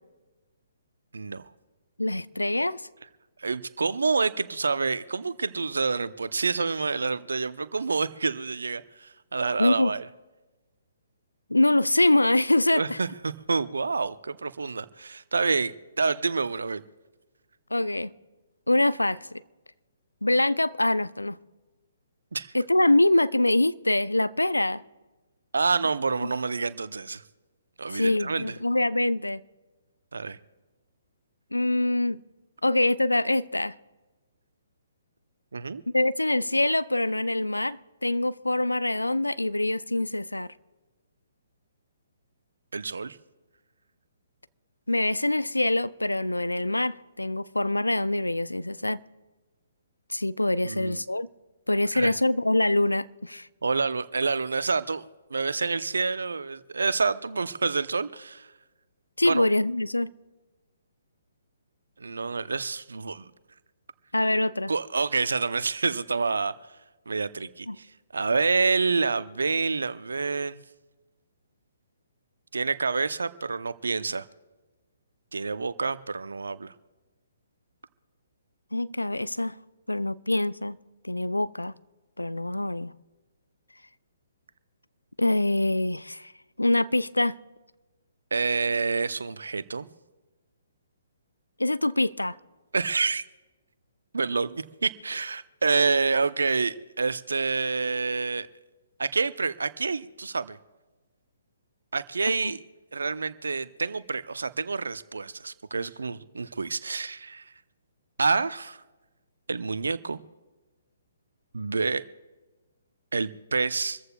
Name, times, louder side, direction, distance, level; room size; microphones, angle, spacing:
voice 1, 1.1-1.5 3.4-10.1 12.7-16.8 22.3-22.5 25.5-27.2 27.8-28.6 30.1-30.4 35.5-35.8 42.7-43.2 50.6-51.0 51.9-52.1 53.6-58.5 59.2-59.4 62.0-63.3 64.7-66.5 67.1-67.9 68.1-70.6 72.5-74.2 75.3-76.7 88.3-89.9 92.7-93.2 94.1-98.5 99.0-100.6 101.9-102.6 102.9-107.5 108.2-108.8 109.5-110.2 111.5-112.0 113.1-114.0, right 4 dB, 70° right, 0.7 m, -28 dB
voice 2, 2.0-2.8 9.6-10.0 11.5-13.0 17.7-18.1 18.7-19.3 20.2-21.4 22.5-24.8 26.2-26.3 27.9-29.4 31.5-32.2 32.6-33.7 35.9-40.5 44.9-49.0 50.1-51.3 51.7-53.5 59.2-60.1 64.1-64.7 67.7-67.8 78.7-79.5 79.9-80.8 81.0-81.7 82.2-82.9 85.2-86.3 86.6-87.4 91.6-92.4 102.4-102.5, left 1 dB, 90° left, 0.5 m, -24 dB
26.5 x 14.5 x 2.4 m
figure-of-eight pair, 130°, 0 cm